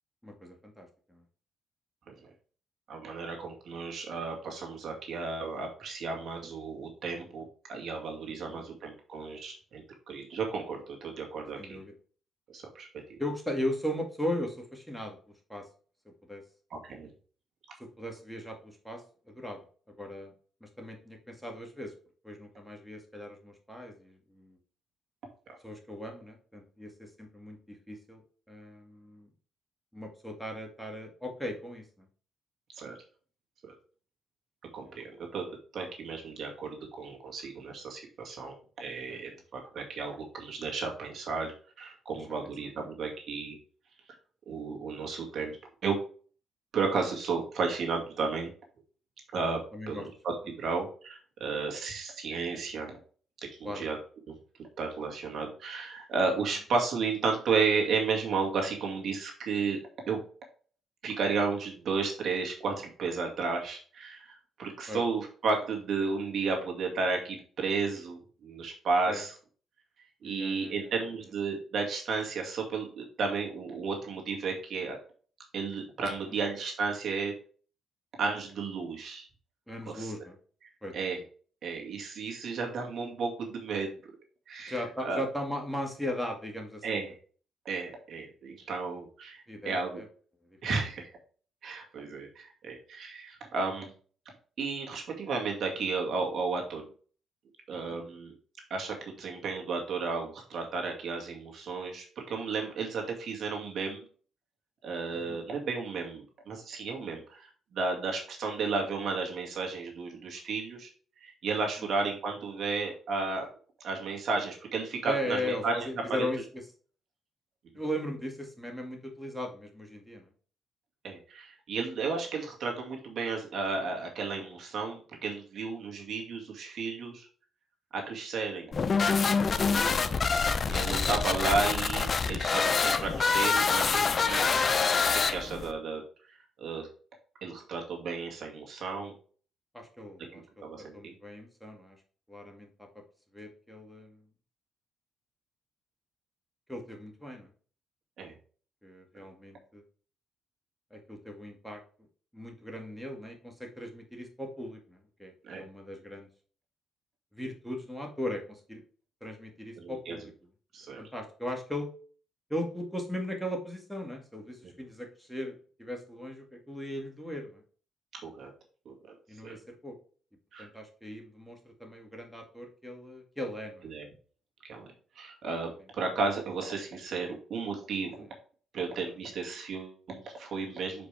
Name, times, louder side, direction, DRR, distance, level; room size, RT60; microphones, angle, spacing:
voice 1, 0.2-1.2 3.7-3.8 8.5-8.6 11.6-11.9 13.2-15.2 15.5-15.7 16.3-16.4 17.8-19.0 19.3-19.6 20.0-20.3 20.6-21.9 22.2-24.6 25.6-28.2 28.5-29.3 29.9-32.1 34.8-35.1 39.1-39.3 42.8-42.9 49.7-50.1 53.6-53.8 64.9-65.0 69.1-69.2 70.2-70.9 76.3-76.4 79.7-80.4 80.8-80.9 84.7-87.0 89.5-90.1 90.7-90.8 97.9-98.0 105.1-105.4 111.8-111.9 115.1-116.4 117.7-120.3 129.4-130.3 139.7-142.0 142.3-142.9 143.3-144.2 146.7-147.5 148.8-149.8 150.9-151.8 152.3-156.3 157.3-158.8 159.2-160.3 161.0-161.9 162.5-167.6 169.3-170.0 170.6-173.9 178.1-178.3, left 1 dB, ahead, 2 dB, 2.1 m, -38 dB
voice 2, 2.9-11.8 12.5-13.2 16.7-17.1 32.8-33.0 33.6-33.7 34.7-35.5 35.7-43.6 44.5-45.6 45.8-46.0 46.7-48.5 49.3-53.0 53.6-54.0 54.3-54.4 54.8-59.8 60.1-60.2 61.0-69.3 70.2-75.0 75.5-77.4 78.2-79.3 79.9-80.1 80.9-81.2 81.6-84.0 84.5-85.2 86.8-87.2 87.7-90.0 90.6-91.1 91.6-93.9 94.6-96.9 97.7-98.3 98.7-104.0 104.8-110.9 111.2-113.5 113.8-115.9 116.2-116.3 121.0-127.3 127.9-128.7 129.7-130.1 130.7-134.7 135.1-136.0 136.3-136.9 137.4-139.2 140.3-141.1 148.2-148.3 155.4-155.6 159.8-160.2 160.7-161.0 168.2-168.5 168.9-169.1 169.4-169.6 170.5-170.7 173.8-174.1 174.6-174.9 175.2-178.3 178.7-181.1, right 4 dB, 65° right, 1 dB, 2.2 m, -33 dB
sound 1, 128.7-135.7, left 5 dB, 40° left, 0.7 m, -26 dB
6.7 x 5.2 x 3.4 m, 0.42 s
cardioid pair, 90°, 0 cm